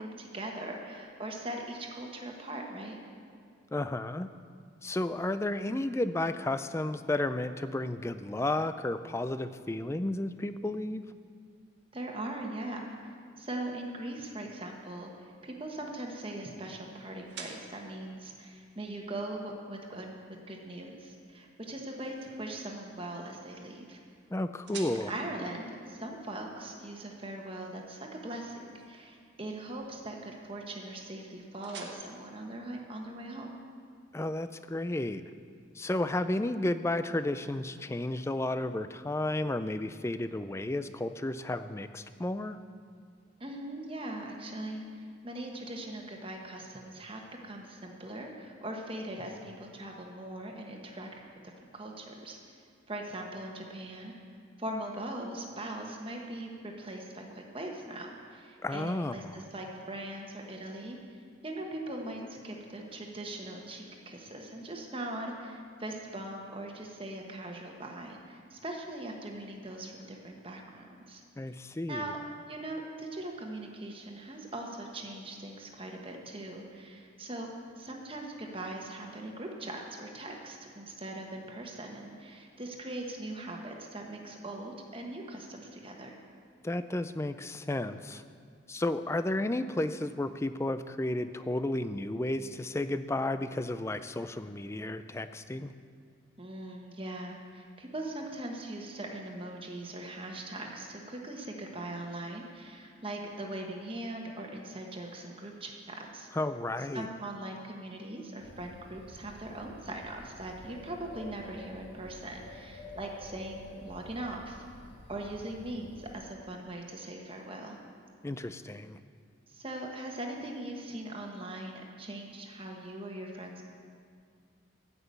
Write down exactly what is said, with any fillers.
together or set each culture apart, right? Uh huh. So, are there any goodbye customs that are meant to bring good luck or positive feelings as people leave? There are, yeah. So in Greece, for example, people sometimes say a special parting phrase that means, may you go with good, with good news, which is a way to wish someone well as they leave. Oh, In cool. Ireland, some folks use a farewell that's like a blessing in hopes that good fortune or safety follows someone on their way, on their way home. Oh, that's great. So, have any goodbye traditions changed a lot over time or maybe faded away as cultures have mixed more? Hmm, yeah, actually, many traditional goodbye customs have become simpler or faded as people travel more and interact with different cultures. For example, in Japan, formal bows, bows might be replaced by quick waves now. And in Oh, places like France or Italy, younger people might skip the traditional cheek kisses and just nod, fist bump, or just say a casual bye, especially after meeting those from different backgrounds. I Now, see. you know, digital communication has also changed things quite a bit too. So sometimes goodbyes happen in group chats or text instead of in person, and this creates new habits that mix old and new customs together. That does make sense. So, are there any places where people have created totally new ways to say goodbye because of like social media or texting? Mm, yeah, people sometimes use certain emojis or hashtags to quickly say goodbye online, like the waving hand or inside jokes in group chats. Oh, Some right. online communities or friend groups have their own sign-offs that you'd probably never hear in person, like saying logging off or using memes as a fun way to say farewell. Interesting. So, has anything you've seen online changed how you or your friends?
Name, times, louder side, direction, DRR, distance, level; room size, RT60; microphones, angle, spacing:
voice 1, 0.0-3.0 11.9-12.9 13.4-20.1 20.5-24.0 24.8-33.5 43.4-44.8 45.2-51.1 51.4-52.4 52.9-54.1 54.6-61.0 61.4-71.2 71.9-72.2 72.5-77.5 77.8-86.2 96.4-106.3 106.9-114.6 115.1-117.8 119.5-123.6, right 1 dB, 25° right, 1 dB, 1.3 m, -40 dB
voice 2, 3.7-4.3 4.8-11.1 24.3-25.1 34.1-35.2 35.7-42.6 58.6-59.2 71.4-72.1 86.6-88.2 88.7-95.7 106.3-107.1 118.2-119.0, left 1 dB, 15° left, 11 dB, 0.3 m, -32 dB
sound 1, 14.6-33.5, right 5 dB, 60° right, 1.5 m, -54 dB
Bird, 108.4-116.2, left 1 dB, 70° left, 3.8 m, -50 dB
15.0 x 6.0 x 8.2 m, 2.2 s
head